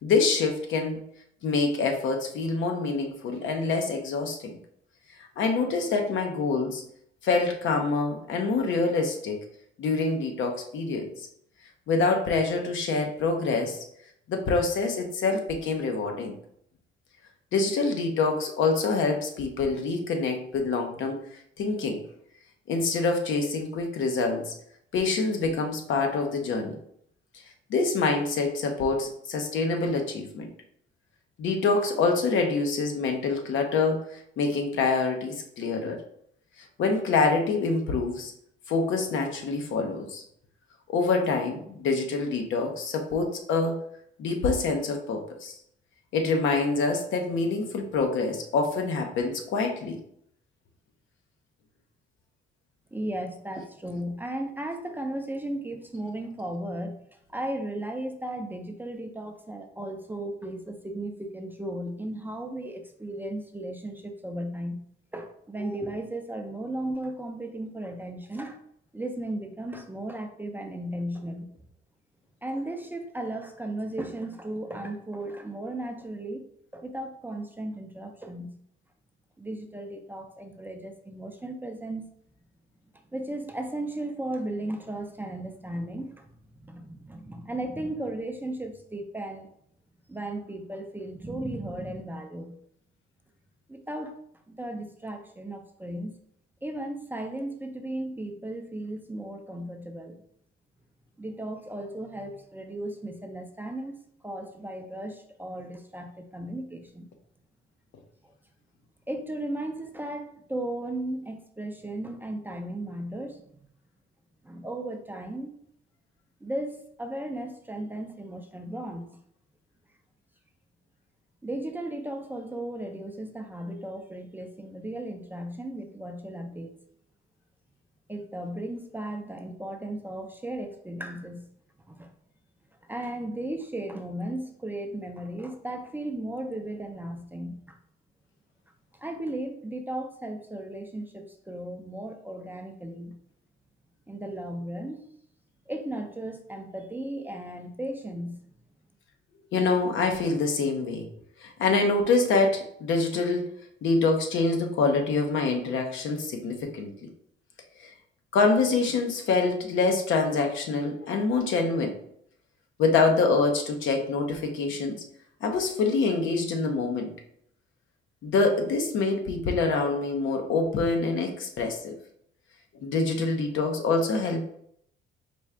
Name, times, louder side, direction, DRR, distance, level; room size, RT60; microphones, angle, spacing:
voice 1, 0.0-1.0 1.4-4.5 5.4-6.8 7.2-9.4 9.8-11.1 11.9-13.8 14.3-16.3 17.5-21.2 21.6-22.0 22.7-24.5 24.9-26.8 27.7-30.5 31.4-36.0 36.8-38.3 38.7-40.2 40.9-43.8 44.2-45.5 46.1-50.0 149.5-151.1 151.4-153.5 153.8-156.9 158.3-162.0 162.8-165.0 165.4-167.1 168.2-172.0 172.8-174.4, left 4 dB, 75° left, 4 dB, 0.8 m, -26 dB
voice 2, 52.9-57.0 57.3-64.9 65.1-68.6 68.9-71.5 72.4-76.5 76.7-78.6 79.4-82.1 83.1-86.3 86.6-89.5 90.1-92.6 93.7-94.2 94.5-96.1 96.6-100.2 101.2-104.0 104.2-107.1 109.1-113.5 114.4-115.5 116.4-119.2 121.4-126.8 128.1-131.5 131.9-132.1 132.8-137.8 139.0-143.2 144.1-145.1 145.7-148.4, right 1 dB, 10° right, 4 dB, 0.5 m, -35 dB
4.2 x 2.4 x 3.3 m, 0.69 s
cardioid pair, 90°, 20 cm